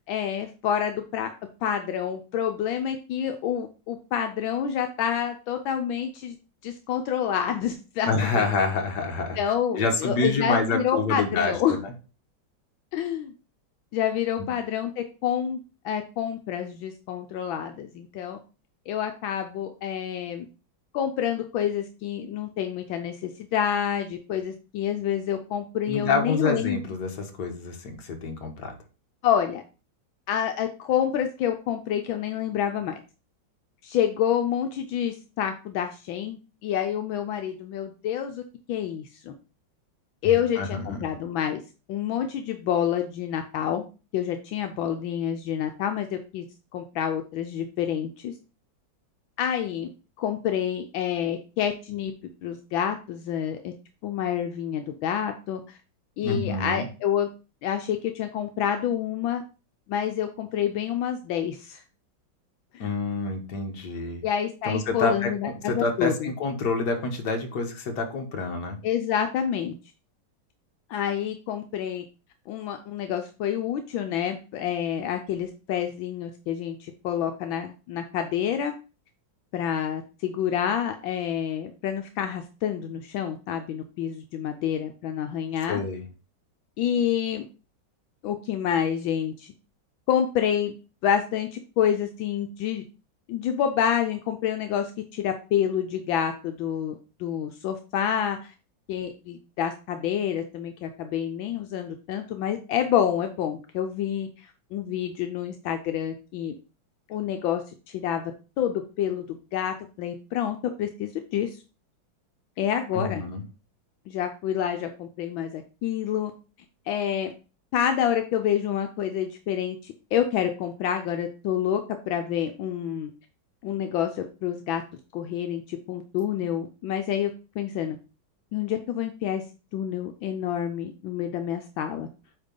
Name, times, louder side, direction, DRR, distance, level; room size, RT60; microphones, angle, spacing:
voice 1, 0.1-1.3 1.6-6.4 6.6-8.1 8.3-8.5 9.4-11.8 12.9-13.3 13.9-15.6 15.8-18.4 18.9-20.5 20.9-26.8 29.2-29.6 30.3-32.9 33.8-38.4 38.7-39.3 40.2-41.6 41.9-43.8 44.1-46.4 46.7-48.3 49.4-49.9 50.2-52.1 52.4-53.7 54.0-55.8 56.2-57.3 57.6-59.4 59.9-61.8 62.7-62.9 64.2-66.3 68.8-69.7 70.9-72.0 72.5-78.7 79.5-85.8 86.8-87.5 88.2-89.5 90.1-90.7 91.0-92.8 93.3-96.9 97.2-98.5 98.9-104.3 104.7-106.6 107.1-108.3 108.6-111.6 112.6-113.2 114.1-116.3 116.9-117.3 117.7-121.8 122.1-123.1 123.6-124.8 125.1-128.0 128.5-129.4 129.7-132.1, left 9 dB, 80° left, 6 dB, 1.5 m, -28 dB
voice 2, 8.1-9.4 9.7-11.5 11.8-11.9 25.9-28.8 40.2-41.0 56.2-56.9 62.8-64.2 64.6-68.8 85.7-86.0 112.9-113.4, left 3 dB, 60° left, 3 dB, 1.8 m, -27 dB
8.6 x 2.9 x 5.3 m, 0.33 s
omnidirectional pair, 2.1 m